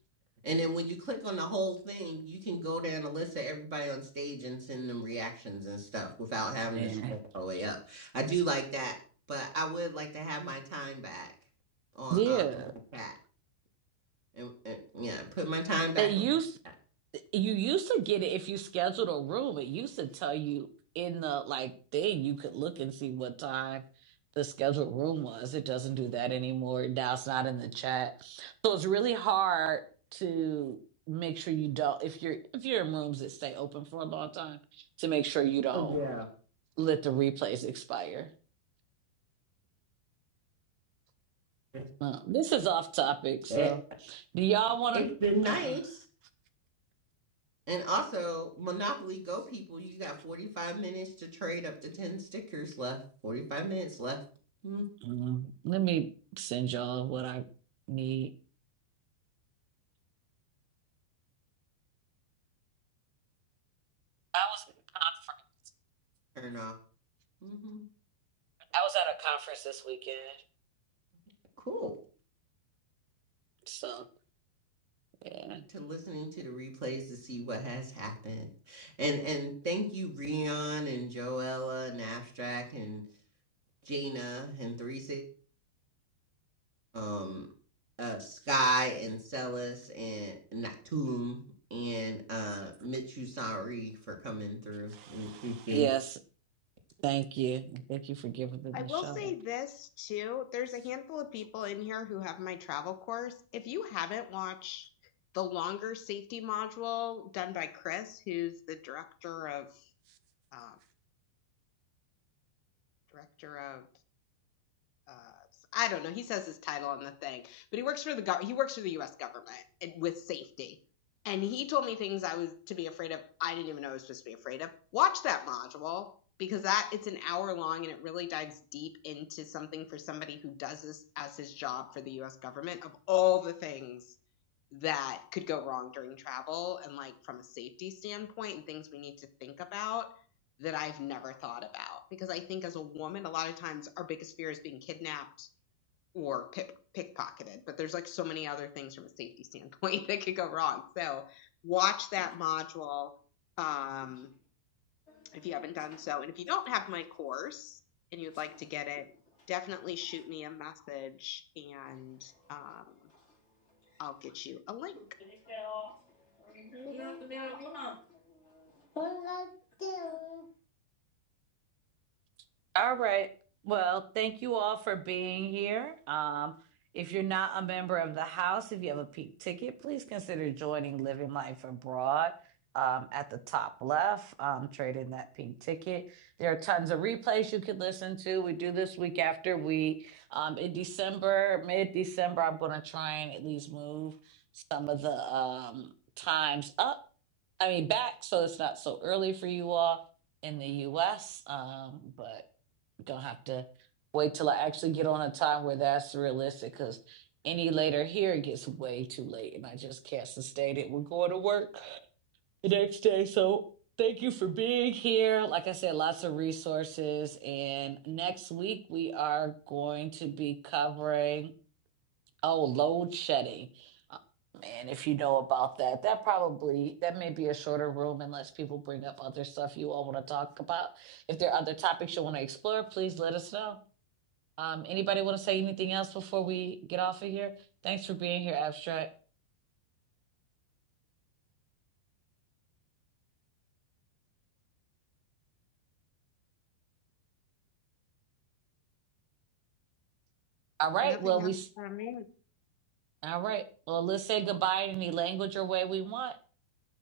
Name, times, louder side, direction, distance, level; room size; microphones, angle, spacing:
voice 1, 0.4-9.0 9.3-11.3 12.0-12.6 12.9-13.1 14.4-16.1 35.7-36.3 41.7-41.9 43.5-43.7 44.9-46.0 47.7-54.2 54.6-54.9 66.3-66.8 67.4-67.8 71.7-71.9 75.7-83.0 83.8-85.2 86.9-87.5 88.0-91.4 91.7-95.9, right 1 dB, 30° right, 1.4 m, -35 dB
voice 2, 6.8-7.2 12.1-12.7 16.0-16.5 17.3-20.7 21.0-23.8 24.4-29.8 30.1-30.8 31.1-36.0 36.8-38.3 42.0-43.8 44.2-45.0 45.5-45.6 55.0-56.1 56.4-57.4 57.9-58.3 64.3-64.6 64.9-65.3 68.7-70.4 73.7-74.1 75.2-75.6 94.9-96.2 97.0-99.3 172.8-173.3 173.6-176.5 176.9-182.3 182.7-194.1 194.6-195.9 196.2-197.0 197.6-200.0 200.4-202.4 203.1-203.6 204.1-212.0 212.6-213.6 214.0-221.5 222.4-224.2 224.5-233.8 234.6-237.5 237.8-239.1 250.8-251.7 253.2-256.3, right 10 dB, 75° right, 2.8 m, -32 dB
voice 3, 98.7-104.9 105.3-109.7 110.5-110.8 113.1-113.9 115.1-115.3 115.7-120.8 121.3-134.0 134.7-140.2 140.6-145.5 146.2-153.2 153.6-154.3 155.3-157.8 158.1-159.0 159.5-162.8 164.0-164.9 251.0-252.3, left 13 dB, 70° left, 3.0 m, -36 dB
voice 4, 155.1-156.1 158.2-158.7 158.9-159.0 159.4-159.5 160.2-160.3 161.9-162.8 163.1-163.3 163.8-164.3 164.9-169.5 169.8-170.5, left 3 dB, 15° left, 4.0 m, -44 dB
11.5 x 11.5 x 6.2 m
omnidirectional pair, 5.2 m